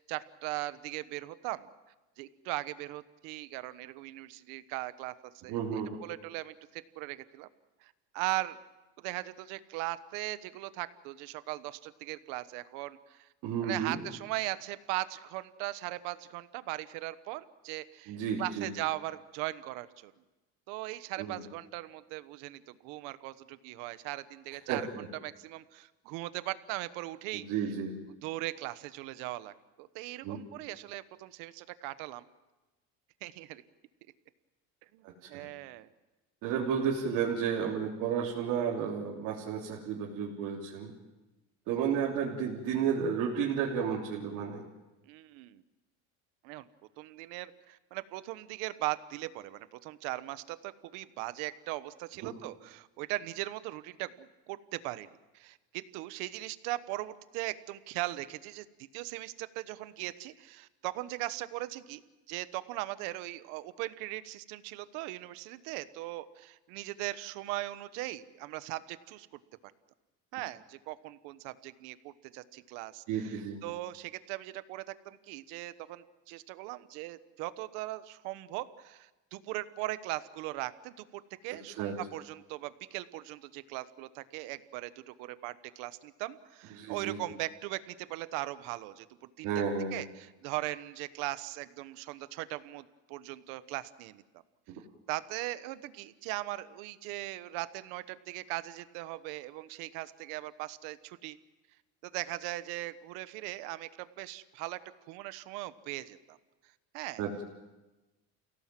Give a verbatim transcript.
চারটার দিকে বের হতাম। যে একটু আগে বের হচ্ছি কারণ এরকম ইউনিভার্সিটির কা ক্লাস আছে। হুম, হুম। এটা বলে-টলে আমি একটু সেট করে রেখেছিলাম। আর দেখা যেত যে ক্লাসে যেগুলো থাকতো যে সকাল দশ টার দিকের ক্লাস এখন হুম, মানে হুম। হাতে সময় আছে পাঁচ ঘন্টা সাড়ে পাঁচ ঘন্টা বাড়ি ফেরার পর যে জি, জি। ক্লাসে যাওয়া আবার জয়েন করার জন্য। তো এই সাড়ে হুম। পাঁচ ঘন্টার মধ্যে বুঝে নিত ঘুম আর কতটুকুই হয়। সাড়ে তিন থেকে চার ঘন্টা মেক্সিমাম ঘুমোতে পারতাম। এরপর উঠেই জি, জি। দৌড়ে ক্লাসে চলে যাওয়া লাগতো। তো এইরকম হুম। করেই আসলে প্রথম সেমিস্টারটা কাটালাম। এই আরকি। আচ্ছা। হ্যাঁ। যেটা বলতেছিলেন যে মানে পড়াশোনার আ মাঝখানে চাকরি-বাকরিও করেছেন। তো মানে আপনার দি দিনের রুটিনটা কেমন ছিল মানে? হুম। এখন প্রথম দিনের মানে প্রথম দিকের বাদ দিলে পরে মানে প্রথম চার মাসটা তো খুবই বাজে একটা অবস্থা ছিল হুম, তো। ওইটা নিজের মতো রুটিনটা ক করতে পারিনি। কিন্তু সেই জিনিসটা পরবর্তীতে একদম খেয়াল রেখেছি যে দ্বিতীয় সেমিস্টারটায় যখন গিয়েছি, তখন যে কাজটা করেছি কি, যে তখন আমাদের ওই অ ওপেন ক্রেডিট সিস্টেম ছিল তো ইউনিভার্সিটিতে। তো নিজেদের সময় অনুযায়ী আমরা সাবজেক্ট চুজ করতে পারতাম। হ্যাঁ? যে কখন কোন সাবজেক্ট নিয়ে করতে চাচ্ছি ক্লাস। জি, জি, জি। তো সেক্ষেত্রে আমি যেটা করে থাকতাম কি যে তখন চেষ্টা করলাম যে যত দ্বারা সম্ভব দুপুরের পরে ক্লাসগুলো রাখতে দুপুর থেকে আচ্ছা, সন্ধ্যা আচ্ছা। পর্যন্ত বা বিকেল পর্যন্ত যে ক্লাসগুলো থাকে একবারে দুটো করে পার ডে ক্লাস নিতাম। জি, জি, ঐরকম জি। ব্যাক টু ব্যাক নিতে পারলে তো আরো ভালো। যে দুপুর তিনটা হ্যাঁ, হ্যাঁ। থেকে ধরেন যে ক্লাস একদম সন্ধ্যা ছয়টা মদ পর্যন্ত ক্লাস নিয়ে নিতাম। হুম, তাতে হতো কি যে আমার ওই যে রাতের নয়টার দিকে কাজে যেতে হবে এবং সেই কাজ থেকে আবার পাঁচটায় ছুটি। তো দেখা যায় যে ঘুরে ফিরে আমি একটা বেশ ভালো একটা ঘুমানোর সময়ও পেয়ে যেতাম। হ্যাঁ? আচ্ছা।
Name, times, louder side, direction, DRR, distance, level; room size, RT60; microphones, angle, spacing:
voice 1, 0.0-1.7 2.2-5.1 5.4-7.5 7.8-8.6 9.0-13.3 13.6-20.1 20.7-24.9 25.2-27.5 28.1-32.2 33.2-33.6 34.9-35.9 45.1-45.6 46.4-46.7 47.0-55.1 55.3-58.6 58.9-62.0 62.3-69.4 70.3-89.5 89.9-94.2 95.1-101.4 102.0-104.8 105.1-106.4 106.9-107.2, right 17 dB, 80° right, 14 dB, 1.2 m, -39 dB
voice 2, 5.5-6.0 13.4-14.0 18.1-18.7 21.2-21.4 24.7-25.1 27.3-28.0 30.2-30.4 35.0-35.5 36.4-40.9 41.7-44.6 52.2-52.3 73.1-73.6 81.8-82.0 86.8-87.2 89.4-90.0 107.2-107.4, right 7 dB, 60° right, -4 dB, 3.4 m, -32 dB
29.0 x 17.0 x 7.7 m, 1.1 s
cardioid pair, 155°, 34 cm